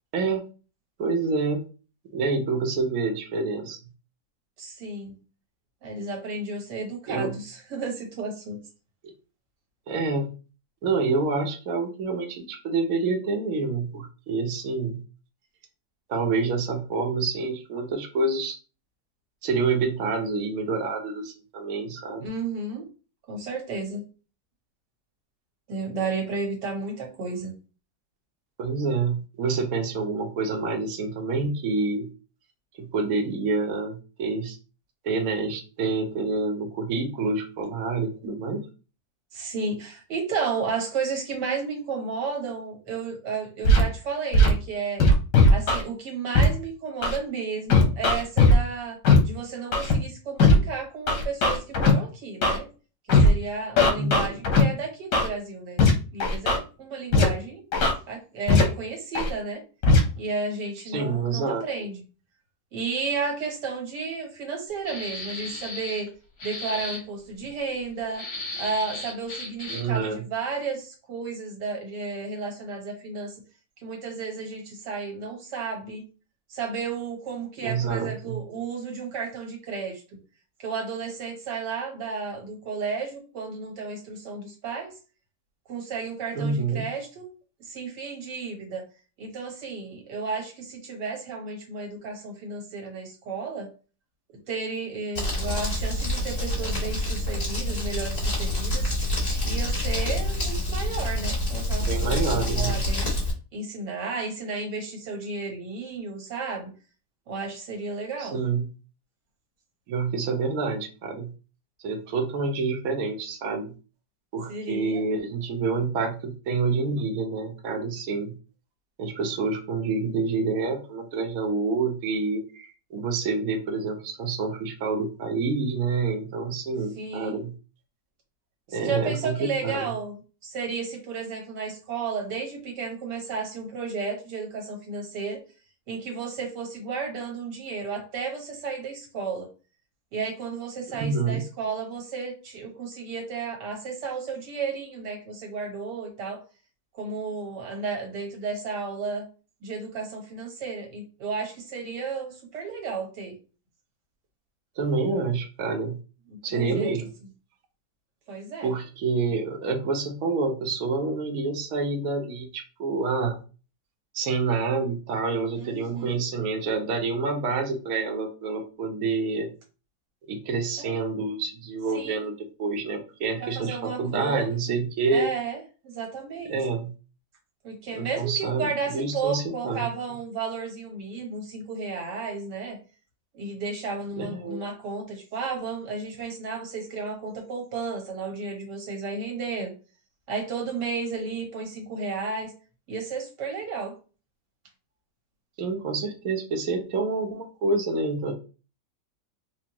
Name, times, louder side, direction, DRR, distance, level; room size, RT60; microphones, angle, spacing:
voice 1, 0.1-0.5 1.0-1.6 2.1-3.8 7.1-7.3 9.0-9.1 9.9-10.3 10.8-15.0 16.1-18.6 19.4-22.3 28.6-32.1 32.7-34.6 35.0-38.7 53.9-54.4 60.9-61.6 69.7-70.2 77.6-78.4 86.3-86.9 101.8-102.8 108.2-108.7 109.9-111.3 111.8-113.7 114.3-118.3 119.0-127.5 128.7-129.9 140.9-141.4 154.8-156.0 156.4-157.1 158.6-163.4 164.1-169.5 170.3-175.3 176.5-176.9 177.9-179.8 184.2-184.6 195.6-198.3, right 4 dB, 65° right, 3 dB, 1.1 m, -27 dB
voice 2, 4.6-5.2 5.8-8.6 22.2-22.9 23.3-24.1 25.7-27.5 39.3-45.0 45.5-49.0 49.3-52.7 53.1-55.8 56.1-57.6 58.1-59.6 59.9-62.0 62.7-66.1 66.4-68.3 68.6-73.3 73.8-76.0 76.5-80.0 80.6-84.9 85.7-87.3 87.6-88.8 89.2-93.7 94.5-98.9 99.4-103.1 103.5-106.7 107.3-108.4 114.5-115.0 127.0-127.4 128.7-130.2 130.4-135.4 135.9-139.5 140.1-146.4 146.9-149.2 149.6-153.3 156.3-156.9 158.3-158.7 165.5-166.2 170.8-171.0 171.9-172.3 173.4-174.8 175.1-176.5 177.6-182.8 183.3-189.7 190.3-192.5 192.9-194.0, right 4 dB, 80° right, 1 dB, 1.8 m, -33 dB
Scratching (performance technique), 43.6-43.8 44.3-44.5 45.0-45.8 46.3-46.4 47.0-47.2 47.7-48.5 49.0-49.2 49.7-49.9 50.4-50.5 51.1-51.9 52.4-52.6 53.1-53.3 53.8-54.6 55.1-55.3 55.8-55.9 56.2-56.6 57.1-57.2 57.7-57.9 58.5-58.6 59.1-59.3 59.8-60.0, left 2 dB, 85° left, 1.5 m, -17 dB
Spray Paint, 64.8-66.1 66.4-67.0 68.1-70.0, left 2 dB, 70° left, 2.1 m, -35 dB
Crumpling crinkling, 95.1-103.3, left 1 dB, 35° left, 2.1 m, -27 dB
4.3 x 2.3 x 2.9 m, 0.34 s
omnidirectional pair, 1.8 m